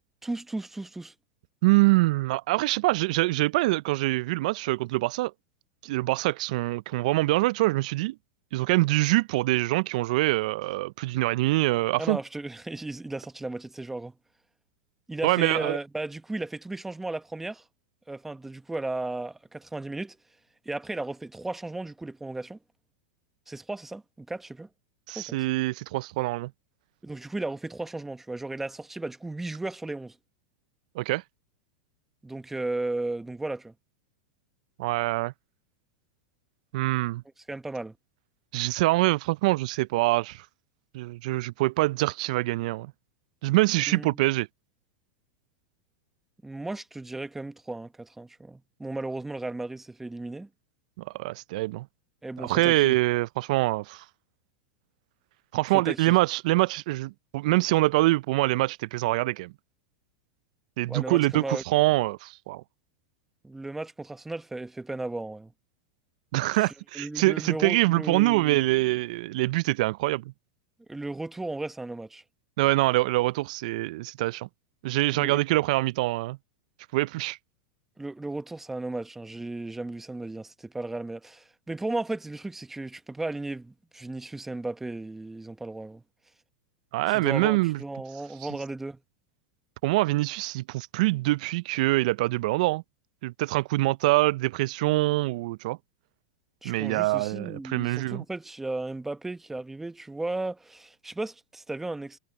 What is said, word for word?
Tous, tous, tous, tous. Hmm, après, je sais pas, j'ai- j'ai- j'avais pas, quand j'ai vu le match contre le Barça, qui- le Barça qui sont, qui ont vraiment bien joué, tu vois, je me suis dit, ils ont quand même du jus pour des gens qui ont joué euh, plus d'une heure et demie euh, à Ah non, fond. je te... il il a sorti la moitié de ses joueurs, gros. Il a Ouais, mais fait, euh, euh, bah, du coup, il a fait tous les changements à la première, euh, enfin, de- du coup, à la quatre-vingt-dix minutes. Et après, il a refait trois changements, du coup, les prolongations. C'est trois, c'est ça? Ou quatre, je sais plus. Trois ou quatre. c'est c'est trois trois normalement. Donc, du coup, il a refait trois changements, tu vois. Genre, il a sorti, bah, du coup, huit joueurs sur les onze. Ok. Donc, euh, donc voilà, tu vois. Ouais, ouais, ouais. Hmm. Donc, c'est quand même pas mal. Je sais, en vrai, franchement, je sais pas. Je, je, je pourrais pas te dire qui va gagner, ouais. Même si je suis pour le P S G. Moi, je te dirais quand même trois un, quatre un, tu vois. Bon, malheureusement, le Real Madrid s'est fait éliminer. Ah ouais, c'est terrible, hein. Et bon, faute Après, à qui? euh, franchement, euh, pff, franchement, Faute les, à les qui? matchs, les matchs, je- même si on a perdu, pour moi, les matchs étaient plaisants à regarder quand même. Les Ouais, deux le coups, match, les deux comme, coups euh, francs, euh, pff, waouh. le match contre Arsenal fait, fait peine à voir, en vrai. Je- C'est, Le, c'est le, re- terrible pour nous, mais le, les, les buts étaient incroyables. le retour, en vrai, c'est un no match. Ah ouais, non, le, le retour, c'est, c'est terrifiant. J'ai, j'ai regardé Le, que la première mi-temps, hein. Je pouvais plus. le, le retour, c'est un no match, hein. J'ai jamais vu ça de ma vie, hein. C'était pas le Real Madrid. Mais pour moi, en fait, le truc, c'est que tu peux pas aligner Vinicius et Mbappé. Ils ont pas le droit, gros. Tu Ouais, mais dois avoir, tu même, dois en vendre un des deux. pour moi, Vinicius, il prouve plus depuis qu'il a perdu le Ballon d'Or, hein. Peut-être un coup de mental, dépression, ou, tu vois. Je Mais il pense y juste a, il y a plus le aussi, même jus, surtout, en hein. fait, il y a Mbappé qui est arrivé, tu vois. Je sais pas si t'as vu un extrait.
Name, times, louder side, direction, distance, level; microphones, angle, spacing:
voice 1, 0.2-1.1 12.0-14.1 15.1-17.6 18.1-20.2 20.6-22.6 23.5-24.7 25.1-25.4 27.0-30.2 32.2-33.7 37.5-38.0 43.9-44.2 46.4-50.5 52.2-53.0 55.7-56.2 60.9-61.6 63.4-65.5 66.6-68.8 70.9-72.2 75.1-75.4 78.0-86.0 87.1-89.0 96.6-102.2, right 2 dB, 5° right, 1.1 m, -35 dB
voice 2, 1.6-5.3 5.8-8.2 8.5-12.2 15.2-15.8 25.1-26.5 31.0-31.2 34.8-35.3 36.7-37.2 38.5-40.4 40.9-42.9 43.4-44.5 51.0-51.9 52.4-54.0 55.5-59.5 60.8-62.6 66.3-70.3 72.6-74.5 74.8-76.4 76.9-77.4 86.9-87.8 89.8-92.8 93.2-95.8 96.6-98.2, right 20 dB, 65° right, 0.3 m, -25 dB
supercardioid pair, 135°, 4 cm